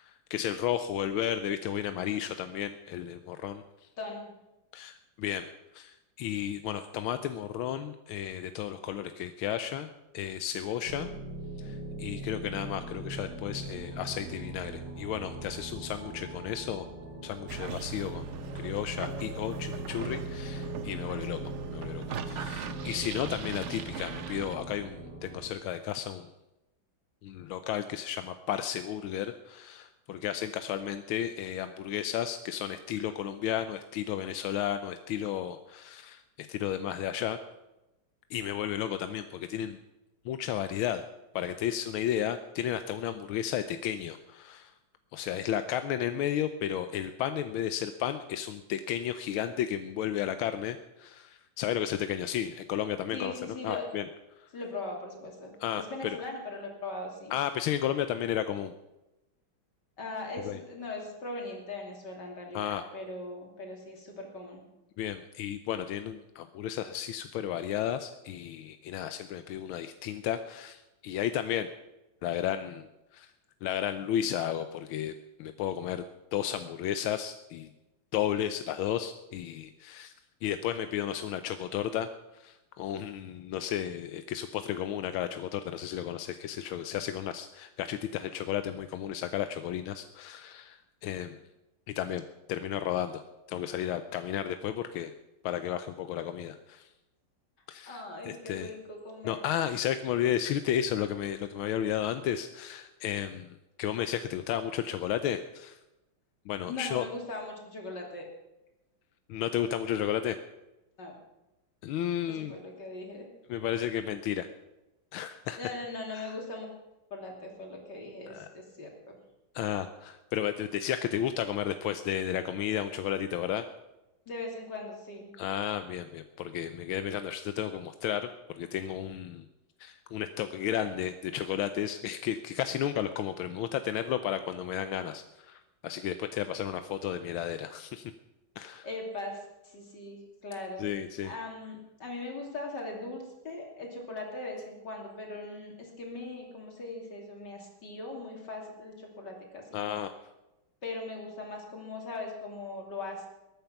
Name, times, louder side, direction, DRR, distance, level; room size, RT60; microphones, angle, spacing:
voice 1, 0.0-3.6 4.7-9.9 10.1-11.1 11.6-16.9 17.2-18.3 18.5-26.3 27.2-37.4 38.3-39.8 40.2-41.1 41.3-44.7 45.1-54.1 54.4-54.5 55.6-56.2 57.3-58.7 60.4-60.6 62.5-62.8 65.0-71.7 72.2-72.9 73.1-73.3 73.6-75.1 75.4-76.0 76.3-77.7 78.1-80.1 80.4-91.4 91.9-92.2 92.5-93.2 93.5-95.1 95.4-96.9 97.7-98.7 99.2-105.8 106.5-107.0 109.3-110.4 111.8-112.5 113.5-114.5 115.1-115.6 116.1-116.4 118.3-118.5 119.5-123.7 125.4-128.3 128.5-129.5 129.8-138.1 138.6-138.9 140.8-141.3 149.7-150.1, left 10 dB, 90° left, 10 dB, 1.6 m, -33 dB
voice 2, 4.0-4.3 53.1-53.9 54.5-57.3 60.0-64.7 97.9-99.4 106.7-108.3 111.0-111.1 112.3-113.3 115.6-116.7 117.1-119.2 124.3-125.3 138.8-140.8 141.3-150.0 150.8-153.3, left 2 dB, 55° left, 1 dB, 3.6 m, -40 dB
sound 1, 10.9-25.5, right 1 dB, 80° right, 3.3 m, -40 dB
sound 2, 17.5-24.6, right 8 dB, 65° right, 0.7 m, -40 dB
21.5 x 9.3 x 5.9 m, 0.97 s
omnidirectional pair, 2.2 m